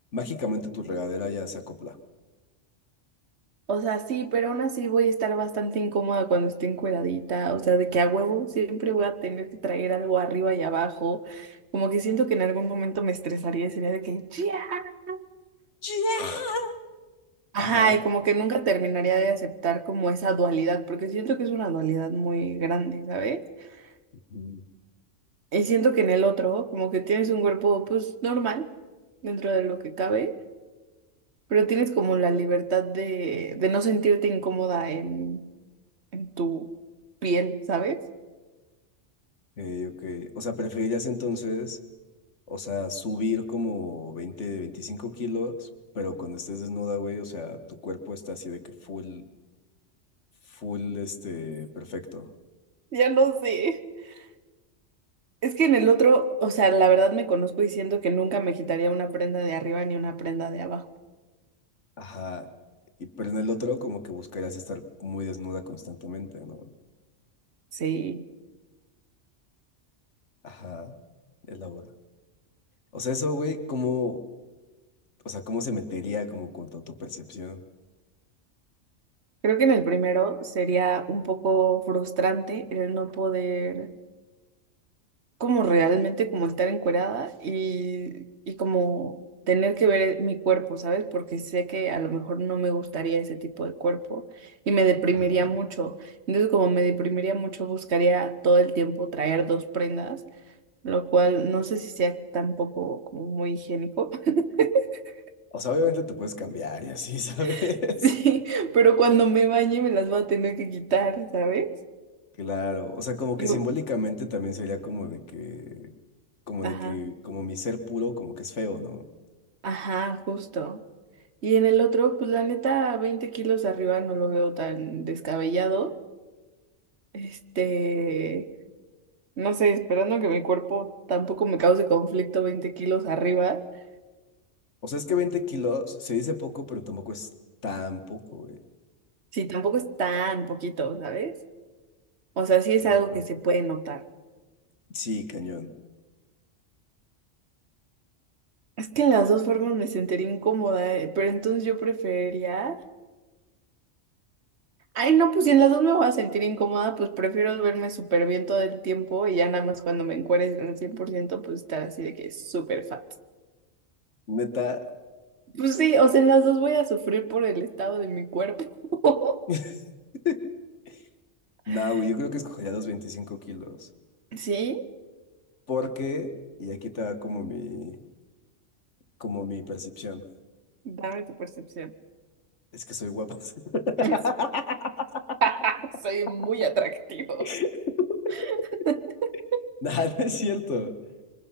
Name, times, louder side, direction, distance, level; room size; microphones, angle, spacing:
voice 1, 0.1-2.0 15.8-16.7 17.6-18.0 24.3-24.6 39.6-41.8 42.5-45.7 46.0-49.2 50.5-52.3 62.0-62.5 63.0-66.7 70.4-71.0 71.5-71.9 72.9-74.2 75.3-77.6 95.3-95.5 105.5-108.0 112.4-115.9 116.5-119.0 134.8-137.3 137.6-138.6 143.1-143.2 144.9-145.7 164.3-164.8 169.5-169.7 170.3-170.4 170.9-171.0 171.7-173.9 175.7-176.3 176.6-178.0 179.2-180.2 182.7-185.1 187.4-188.3 189.8-190.9, left 3 dB, 75° left, 1.8 m, -31 dB
voice 2, 3.7-15.2 17.5-23.4 25.5-28.7 29.2-30.4 31.5-35.5 36.1-36.7 37.2-38.0 52.9-53.8 55.4-60.8 67.7-68.2 79.4-83.9 85.4-89.2 89.5-94.2 94.7-95.9 96.3-100.2 100.8-105.0 107.5-107.8 108.0-111.8 113.4-113.6 116.6-117.0 119.6-120.8 121.4-125.9 127.1-128.5 129.4-133.7 139.3-141.3 142.4-144.0 148.8-152.8 154.9-163.0 165.5-169.4 171.7-171.8 174.3-174.8 180.8-181.9 184.0-184.2 185.4-187.4 188.9-189.7, right 5 dB, 65° right, 1.4 m, -25 dB
26.0 x 24.5 x 5.7 m
omnidirectional pair, 1.2 m